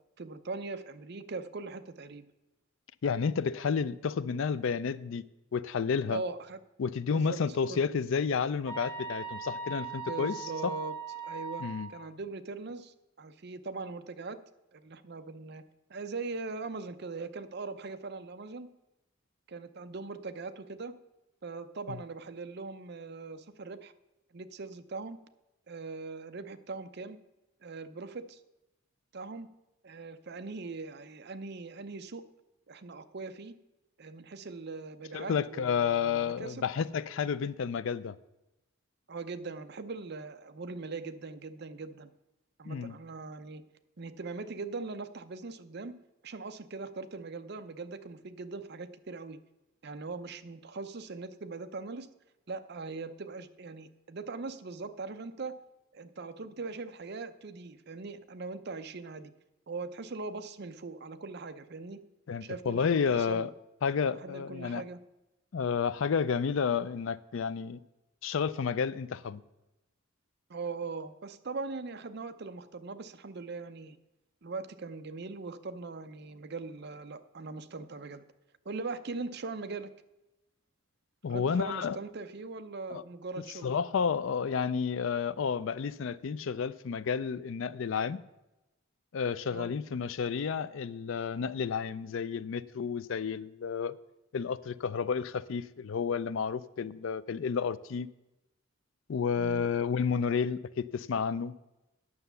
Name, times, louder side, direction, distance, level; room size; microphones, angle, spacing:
voice 1, 0.2-2.3 6.1-6.6 7.1-7.4 7.7-7.8 10.1-10.9 11.2-11.6 11.9-14.4 14.7-15.6 15.9-18.7 19.5-20.9 21.4-23.9 24.3-25.2 25.7-27.2 27.6-28.4 29.1-29.5 29.8-32.2 32.7-33.5 34.0-36.6 39.1-42.1 42.6-43.6 44.0-45.9 46.2-49.4 49.8-52.1 52.5-55.6 55.9-59.3 59.7-62.0 62.4-63.5 64.2-65.0 70.5-74.0 74.4-78.2 78.6-79.9 81.3-83.8 89.5-89.7 99.4-99.6, right 3 dB, 50° right, 0.6 m, -40 dB
voice 2, 3.0-5.2 5.5-6.2 6.8-10.7 11.6-11.9 35.1-38.2 42.7-43.0 62.3-63.5 63.8-64.8 65.5-67.8 68.2-69.4 81.2-82.0 82.9-83.0 83.5-88.2 89.1-94.0 94.3-98.1 99.1-101.5, left 6 dB, 65° left, 0.4 m, -31 dB
sound 1, 8.7-11.9, right 4 dB, 5° left, 2.3 m, -39 dB
9.6 x 6.8 x 6.8 m
head